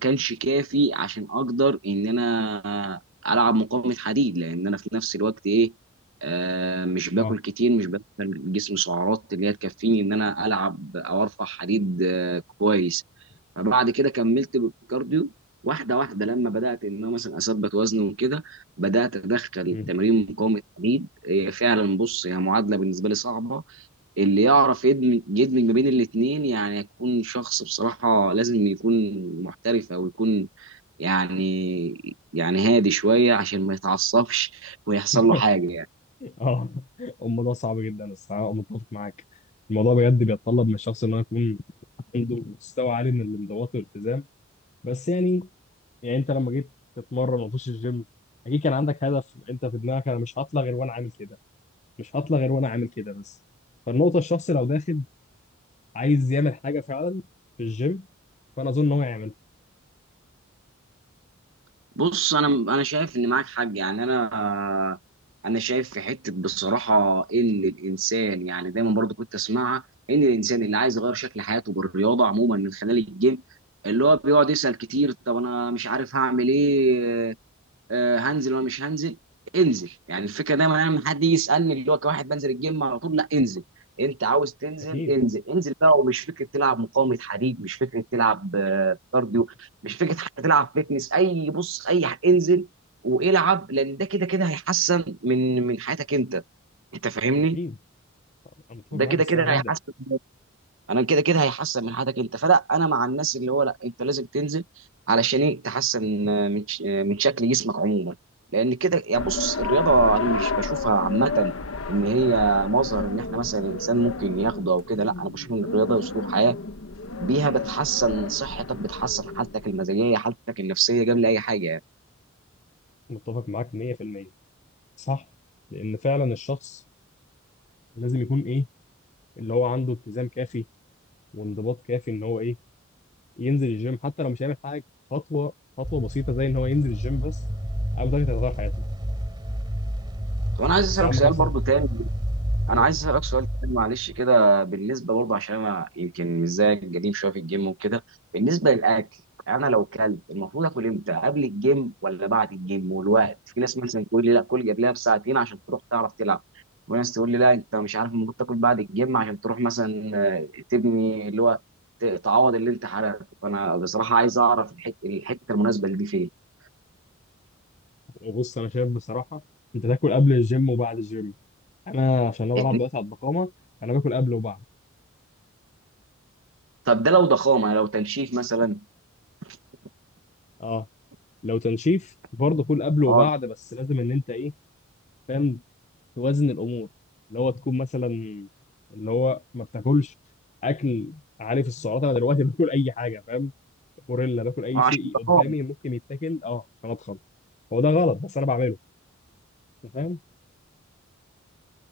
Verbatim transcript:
كانش كافي عشان اقدر ان انا العب مقاومه حديد، لان انا في نفس الوقت ايه، آه مش اه. باكل كتير، مش بدخل جسم سعرات اللي هي تكفيني ان انا العب او ارفع حديد آه كويس. فبعد كده كملت بالكارديو واحده واحده. لما بدات ان انا مثلا اثبت وزني وكده، بدات ادخل مم. تمارين مقاومه حديد. هي فعلا بص هي معادله بالنسبه لي صعبه، اللي يعرف يدمج يدمج ما بين الاثنين يعني يكون شخص بصراحه لازم يكون محترف، او يكون يعني يعني هادي شويه عشان ما يتعصبش ويحصل له حاجه يعني. اه، الموضوع صعب جدا الصراحه، متفق معاك. الموضوع بجد بيتطلب من الشخص انه يكون عنده مستوى عالي من الانضباط والالتزام. بس يعني يعني انت لما جيت تتمرن وتخش الجيم، اكيد كان عندك هدف انت في دماغك، انا مش هطلع غير وانا عامل كده، مش هطلع غير وانا عامل كده بس. فالنقطه الشخص لو داخل عايز يعمل حاجه فعلا في الجيم، فانا اظن ان هو يعملها. بص انا انا شايف ان معاك حاجه يعني. انا انا شايف في حته بصراحه ان الانسان يعني دايما برضو كنت اسمعها، ان الانسان اللي عايز يغير شكل حياته بالرياضه عموما من خلال الجيم، اللي هو بيقعد يسال كتير طب انا مش عارف هعمل ايه، آه، هنزل ولا مش هنزل. انزل يعني. الفكره دايما انا لما حد يجي يسالني اللي هو كواحد بنزل الجيم على طول، لا انزل. انت عاوز تنزل اكيد. انزل انزل بقى. ومش فكره تلعب مقاومه حديد، مش فكره تلعب آه، كارديو، مش فكره حتى تلعب فتنس، اي بص اي ح- انزل والعب، لان ده كده كده هيحسن من من حياتك انت. انت فاهمني؟ اكيد، انا متفق ده معاك كده كده الصراحه جدا. هيحسن. انا كده كده هيحسن من حياتك انت. فلا انا مع الناس اللي هو لا انت لازم تنزل علشان ايه تحسن من ش- من شكل جسمك عموما. لان كده يا بص الرياضه انا مش بشوفها عامه ان هي مظهر ان احنا مثلا الانسان ممكن ياخده او كده. لا انا بشوف ان الرياضه اسلوب حياه، بيها بتحسن صحتك، بتحسن حالتك المزاجيه، حالتك النفسيه قبل اي حاجه يعني. متفق معاك مية في المية. صح. لان فعلا الشخص لازم يكون ايه، اللي هو عنده التزام كافي وانضباط كافي ان هو ايه، ينزل الجيم حتى لو مش هيعمل حاجه، خطوه خطوه بسيطه زي ان هو ينزل الجيم بس، انا متاكد هتغير حياته. طب انا عايز انت اسالك عندك سؤال اصلا. برضو تاني. انا عايز اسالك سؤال تاني معلش كده، بالنسبه برضه عشان انا يمكن مش زيك قديم شويه في الجيم وكده. بالنسبه للاكل، انا لو كلت المفروض اكل امتى؟ قبل الجيم ولا بعد الجيم؟ والوقت في ناس مثلا تقول لي لا كل قبلها بساعتين عشان تروح تعرف تلعب، وناس تقول لي لا انت مش عارف المفروض تاكل بعد الجيم عشان تروح مثلا آه، تبني اللي هو ت- تعوض اللي انت حرقته. فانا بصراحه عايز اعرف الحته الحته المناسبه اللي دي فين. بص انا شايف بصراحه انت تاكل قبل الجيم وبعد الجيم. انا عشان انا بلعب دلوقتي على الضخامه، انا باكل قبل وبعد. طب ده لو ضخامه، لو تنشيف مثلا؟ اه، لو تنشيف برضه كل قبل اه. وبعد، بس لازم ان انت ايه، فاهم، توازن الامور. اللي هو تكون مثلا اللي هو ما بتاكلش اكل عالي في السعرات. انا دلوقتي باكل اي حاجه، فاهم، غوريلا، باكل اي عشان شيء ضخامه. قدامي ممكن يتاكل اه عشان اتخن. هو ده غلط بس انا بعمله، انت فاهم.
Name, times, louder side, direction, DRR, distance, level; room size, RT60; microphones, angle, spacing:
voice 1, 0.0-5.7 6.2-13.0 13.6-15.3 15.6-23.6 24.2-30.7 31.0-35.8 62.0-65.0 65.4-69.8 70.1-73.4 73.8-77.3 77.9-79.2 79.5-83.6 84.0-89.5 89.8-92.7 93.0-96.4 97.0-97.6 98.9-99.8 100.1-100.2 100.9-104.6 105.1-108.1 108.5-111.5 111.9-116.6 117.2-121.8 140.6-142.1 142.7-148.0 148.3-149.1 149.5-156.4 156.9-161.6 162.0-166.3 172.5-172.8 176.9-178.8 183.1-183.3 194.7-195.0 195.3-195.5, right 3 dB, 70° right, 1.2 m, -23 dB
voice 2, 36.2-39.1 39.7-41.6 42.1-44.2 44.8-45.5 46.0-46.7 47.0-48.0 48.5-51.3 52.0-53.2 53.9-55.1 55.9-57.2 57.6-58.1 58.6-59.3 84.9-85.1 97.5-97.7 98.7-99.7 123.1-124.3 125.0-125.2 125.7-126.8 128.0-128.7 129.4-130.6 131.3-132.6 133.4-134.8 135.1-135.5 135.8-137.4 138.0-138.7 141.0-141.5 142.7-142.8 168.2-169.4 169.7-171.3 171.9-173.5 173.8-174.6 180.6-180.9 181.4-184.5 185.3-185.6 186.2-186.9 187.3-188.5 188.9-190.1 190.6-193.5 194.1-197.2 197.7-198.8 199.9-200.2, left 3 dB, 35° left, 0.6 m, -25 dB
sound 1, 109.1-119.8, left 4 dB, 80° left, 1.3 m, -31 dB
sound 2, 135.8-144.2, equal, 20° right, 3.3 m, -29 dB
open air
head